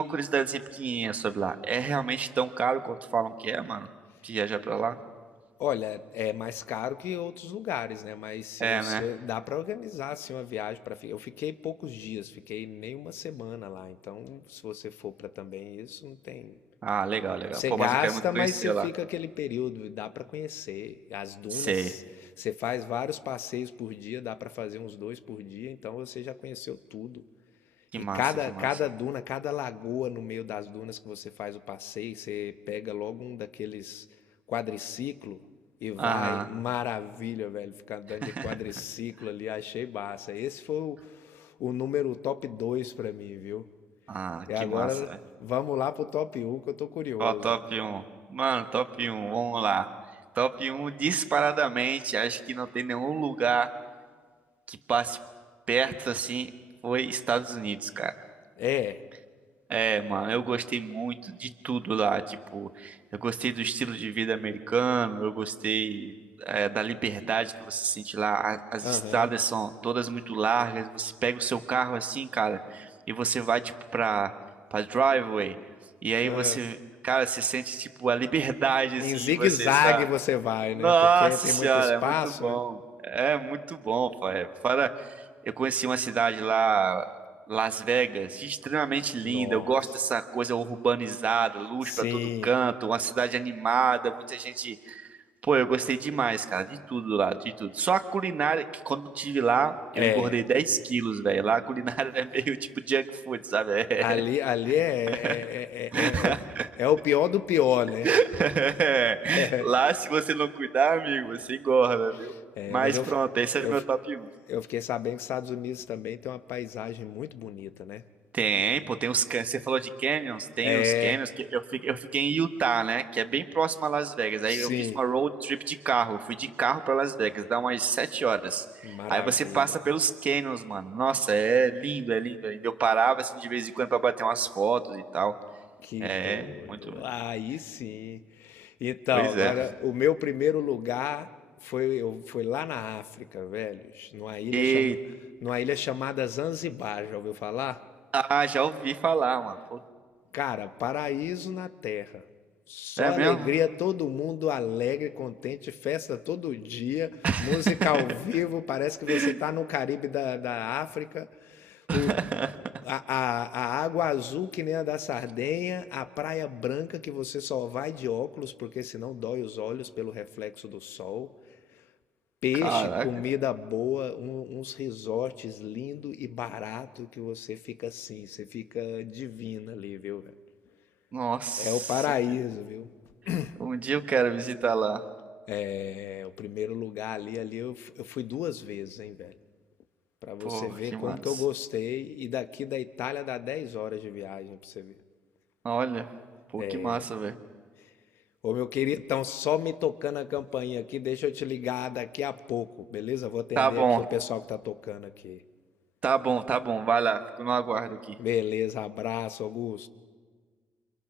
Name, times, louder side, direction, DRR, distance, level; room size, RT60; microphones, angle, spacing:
voice 1, 0.0-3.9 4.2-5.0 8.6-9.1 16.8-18.9 21.5-21.9 27.9-28.2 28.6-28.7 36.0-36.5 38.2-38.6 44.1-44.9 47.2-48.0 48.3-49.9 50.3-53.7 54.7-55.2 55.7-56.5 56.8-58.1 59.7-66.1 66.4-74.3 74.7-75.6 76.0-76.8 77.0-80.0 80.8-82.1 82.4-87.1 87.5-95.2 95.4-104.2 105.1-105.4 105.9-106.7 108.0-112.3 112.7-114.3 118.3-135.3 136.0-137.0 139.1-139.5 144.5-144.9 148.1-149.8 153.0-153.5 157.2-157.6 157.9-158.0 159.1-159.4 161.9-162.5 172.6-173.1 181.1-182.1 183.6-185.0 190.4-191.4 195.6-196.1 196.5-197.3 203.6-204.0 206.0-208.2, right 6 dB, 40° right, 9 dB, 1.2 m, -27 dB
voice 2, 5.6-16.5 17.5-27.2 28.0-34.1 34.5-35.4 35.8-43.7 44.5-45.1 45.4-47.6 58.6-59.0 68.8-69.3 76.2-76.6 79.0-82.6 89.2-90.1 91.8-92.5 99.9-100.4 102.3-102.5 104.0-108.2 109.3-109.7 111.3-111.5 112.2-113.2 113.6-113.8 114.5-118.0 120.6-121.2 124.4-125.0 128.8-129.7 135.8-141.3 141.6-147.8 150.3-152.2 152.7-162.2 162.8-171.3 172.4-180.3 181.5-182.9 183.3-183.6 185.5-189.4 190.2-194.9 196.6-197.1 198.4-205.4 207.7-207.8 208.2-209.9, left 11 dB, 80° left, 12 dB, 1.0 m, -31 dB
29.0 x 27.0 x 6.1 m, 1.6 s
cardioid pair, 140°, 4 cm